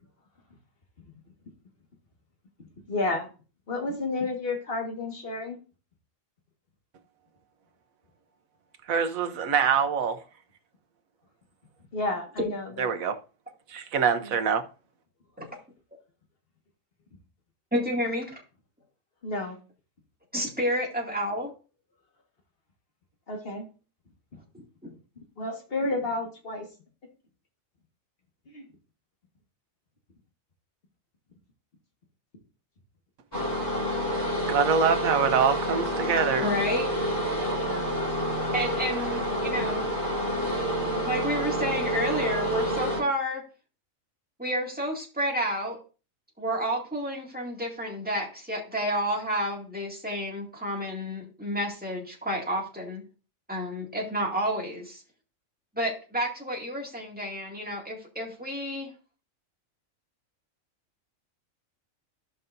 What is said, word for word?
Yeah. What was the name of your card again, Sherry? Hers was an owl. Yeah, I know. There we go. She can answer now. Did you hear me? No. Spirit of owl. Okay. Well, spirit of owl twice. Gotta love how it all comes together. Right? And, and, you know, like we were saying earlier, we're so far, we are so spread out. We're all pulling from different decks, yet they all have the same common message quite often, um, if not always. But back to what you were saying, Diane, you know, if, if we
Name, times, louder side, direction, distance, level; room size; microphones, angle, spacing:
voice 1, 2.9-3.3 3.7-5.6 11.9-12.9 14.2-14.3 19.2-19.6 23.3-23.7 25.4-26.7 28.5-28.7 37.3-38.0 39.4-39.6, left 2 dB, 45° left, 1.9 m, -31 dB
voice 2, 8.9-10.2 12.8-13.2 13.7-14.7 34.5-36.4, right 7 dB, 80° right, 1.3 m, -24 dB
voice 3, 17.7-18.4 20.3-21.5 24.8-24.9 36.4-36.9 38.5-39.9 40.8-43.4 44.4-45.8 46.4-53.0 53.5-55.0 55.7-58.9, equal, 5° right, 2.2 m, -30 dB
sound 1, 33.3-43.0, equal, 15° left, 3.3 m, -28 dB
14.5 x 5.5 x 2.6 m
omnidirectional pair, 1.4 m